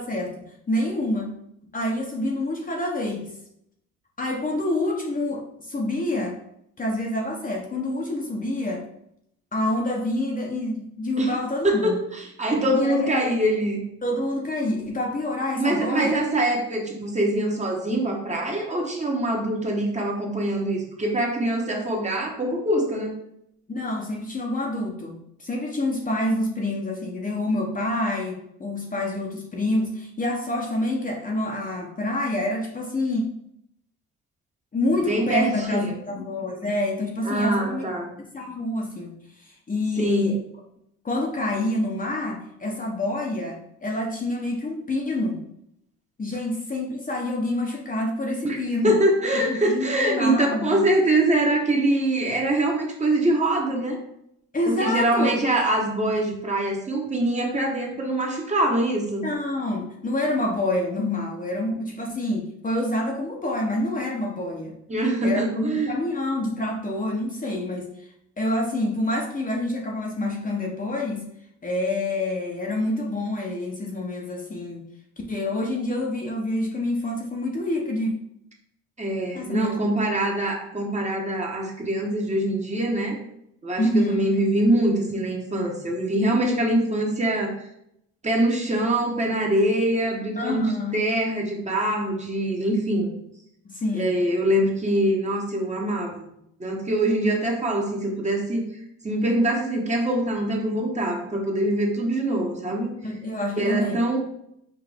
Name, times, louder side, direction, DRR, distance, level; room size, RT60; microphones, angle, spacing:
voice 1, 0.0-1.3 1.7-3.3 4.2-6.4 6.8-8.9 9.5-12.0 12.7-13.1 14.0-16.1 23.7-33.2 34.7-37.8 38.3-39.1 39.4-40.4 41.0-45.4 46.2-49.0 49.3-50.9 54.5-55.4 59.2-64.7 65.2-67.9 68.4-71.3 71.6-74.8 75.3-78.1 79.3-79.9 83.8-84.3 90.4-90.9 93.6-94.2 103.0-104.0, left 1 dB, 25° left, -1 dB, 0.8 m, -27 dB
voice 2, 11.2-13.8 15.5-23.2 35.1-36.0 37.2-38.1 40.0-40.3 48.4-48.6 48.8-54.0 54.6-59.3 64.9-66.0 79.0-83.2 83.6-87.7 88.2-90.7 90.9-93.1 93.9-96.3 96.6-98.6 99.0-102.9 103.6-104.2, right 1 dB, 25° right, 0 dB, 1.1 m, -24 dB
5.9 x 2.5 x 3.5 m, 0.75 s
cardioid pair, 90°, 30 cm